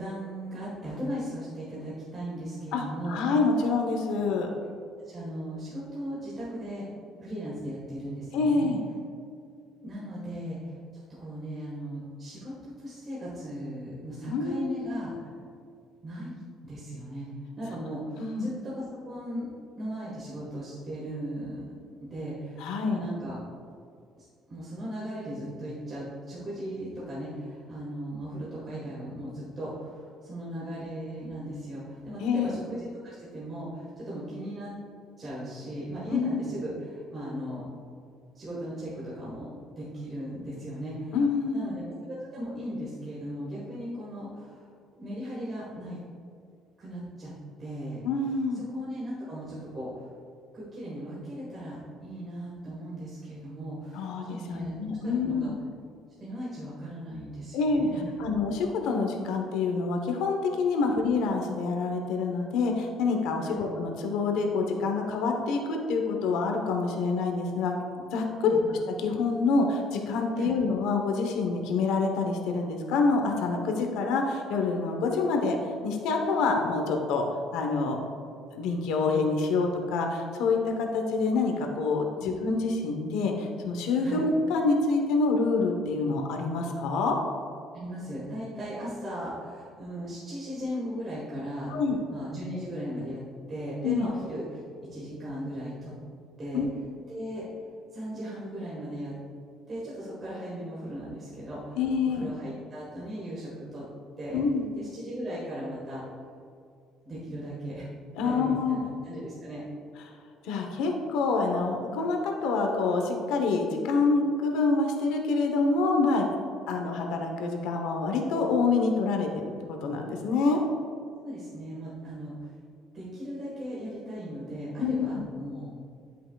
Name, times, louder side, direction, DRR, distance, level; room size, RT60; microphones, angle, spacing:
voice 1, 0.0-3.3 4.1-4.2 5.0-6.9 7.2-8.7 9.8-15.3 16.0-17.3 17.6-19.5 19.8-21.6 22.0-23.4 24.2-34.7 35.2-37.6 38.3-39.5 39.8-41.1 41.5-44.7 44.9-46.0 46.8-47.3 47.6-48.1 48.5-50.1 50.5-55.5 56.2-58.2 60.8-60.9 63.4-63.6 68.4-68.7 70.4-70.5 82.1-82.3 84.0-84.2 87.7-91.7 92.1-93.2 93.5-94.6 94.9-95.9 96.4-96.6 97.1-97.5 97.9-99.1 99.7-103.8 104.2-104.4 104.8-106.0 107.0-107.8 108.2-109.6 121.2-122.3 122.9-125.7, equal, 25° right, -8 dB, 1.4 m, -37 dB
voice 2, 2.7-4.5 8.3-8.8 14.3-15.0 18.2-18.5 22.6-23.0 32.2-32.5 36.1-36.5 41.1-41.7 48.0-48.6 53.9-55.5 57.5-57.9 58.2-67.8 68.1-68.5 69.0-75.6 75.8-77.2 77.5-78.0 78.5-87.2 91.7-92.0 93.8-94.1 96.5-96.7 101.8-102.3 104.3-104.6 108.1-108.8 110.4-116.3 116.7-120.6 124.8-125.2, left 4 dB, 80° left, 3 dB, 0.9 m, -27 dB
10.5 x 5.7 x 2.3 m, 2.3 s
cardioid pair, 165°, 0 cm